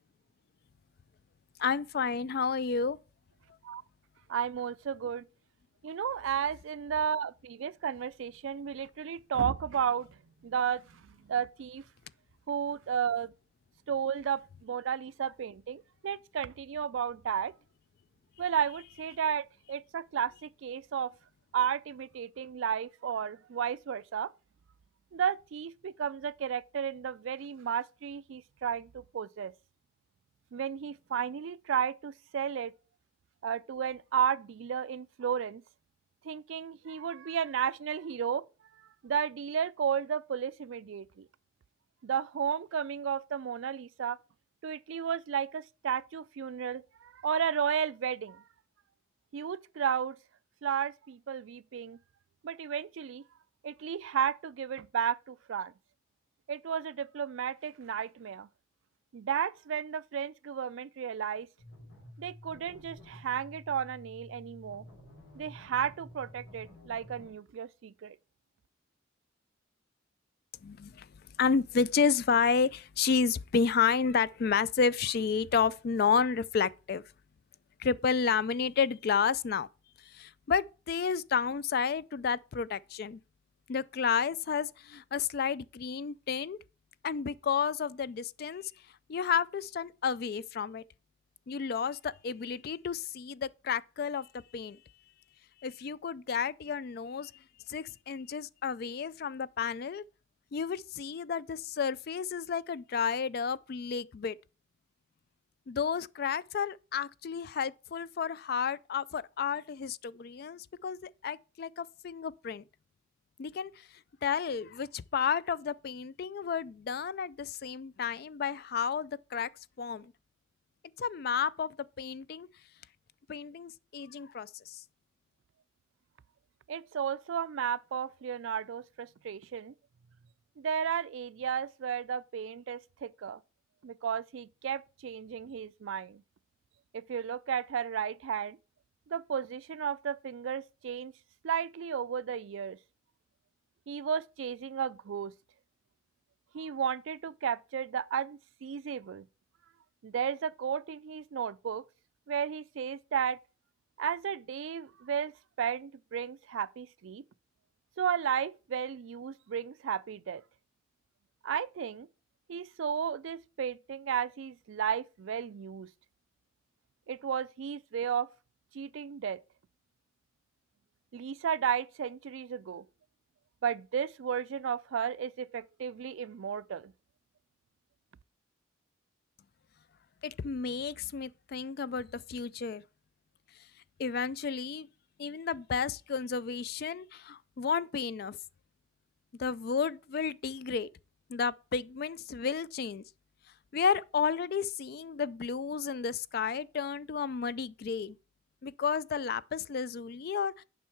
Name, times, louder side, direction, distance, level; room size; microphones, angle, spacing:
voice 1, 1.6-3.0 70.6-71.1 71.4-77.0 77.8-79.7 80.0-83.2 83.7-86.6 87.0-88.7 89.1-90.8 91.5-94.3 94.5-94.8 95.6-97.3 97.7-100.0 100.5-104.4 105.7-112.6 113.4-113.7 114.2-119.5 119.8-120.1 121.0-122.5 123.3-124.8 180.2-182.8 184.0-184.9 185.2-188.4 189.4-190.9 191.3-193.0 193.7-198.2 198.6-200.6, left 6 dB, 50° left, 0.3 m, -31 dB
voice 2, 4.3-5.3 5.8-10.1 10.4-11.8 12.5-13.3 13.9-17.5 18.4-21.1 21.5-24.3 25.1-29.5 30.5-32.7 33.4-35.6 36.2-38.4 39.0-41.3 42.0-44.2 44.6-48.4 49.3-50.2 50.6-52.0 52.4-53.2 53.6-55.7 56.5-58.5 59.1-61.5 62.2-64.8 65.3-68.2 126.7-129.7 130.6-133.4 133.8-136.2 136.9-138.6 139.1-141.1 141.4-142.8 143.9-145.3 146.5-149.3 150.0-151.8 152.3-153.4 154.0-155.3 155.6-157.2 158.0-160.4 161.4-162.1 162.5-165.9 167.1-168.3 168.7-169.4 171.1-172.8 173.6-176.9, right 8 dB, 75° right, 0.4 m, -33 dB
sound 1, 61.6-67.3, left 1 dB, 90° left, 4.4 m, -51 dB
7.5 x 5.5 x 5.7 m
head